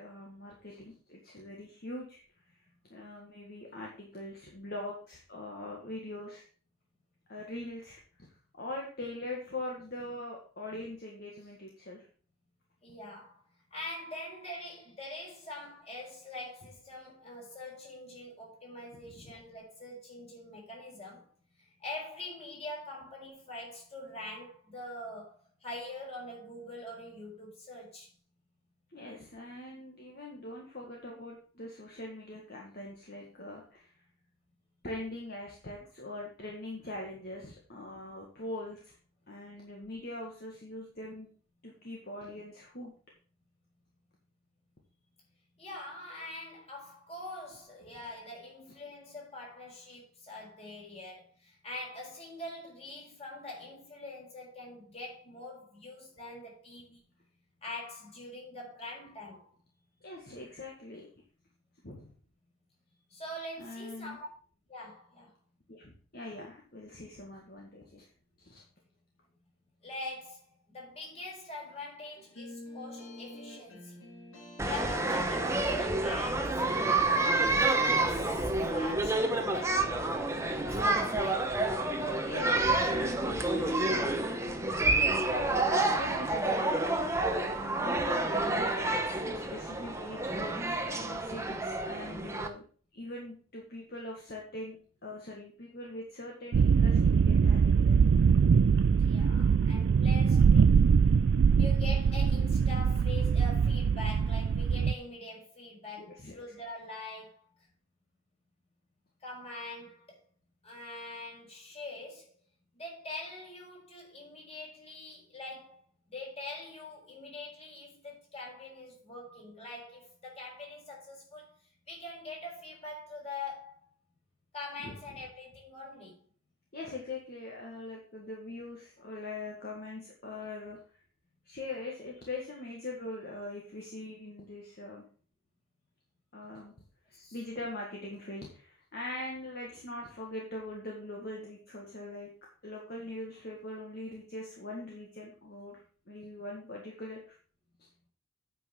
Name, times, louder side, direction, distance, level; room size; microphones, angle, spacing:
voice 1, 0.0-2.2 2.5-2.6 2.9-6.4 7.3-8.3 8.6-12.1 18.9-19.3 28.9-33.9 34.8-38.9 39.3-41.3 41.6-42.9 60.0-61.1 61.8-62.1 63.6-64.2 65.7-68.1 68.4-68.6 82.2-92.6 92.9-94.8 95.0-98.1 106.0-106.3 124.8-125.0 126.7-130.8 131.5-135.0 136.3-136.7 137.1-142.3 142.6-147.4 147.8-147.9, left 2 dB, 45° left, 1.7 m, -42 dB
voice 2, 12.8-13.4 13.7-21.3 21.6-28.1 45.6-57.0 57.6-59.5 63.1-64.3 64.7-65.3 69.8-74.0 74.6-81.6 98.8-100.8 101.6-107.5 109.2-110.2 110.6-112.3 112.7-115.8 116.1-121.6 121.9-123.9 124.5-126.2 137.1-137.4, left 2 dB, 30° left, 4.3 m, -44 dB
sound 1, 72.2-81.0, left 1 dB, 65° left, 4.8 m, -48 dB
sound 2, 74.6-92.5, right 2 dB, 15° right, 0.9 m, -29 dB
sound 3, 96.5-104.9, right 6 dB, 55° right, 0.3 m, -23 dB
9.2 x 5.3 x 6.0 m
head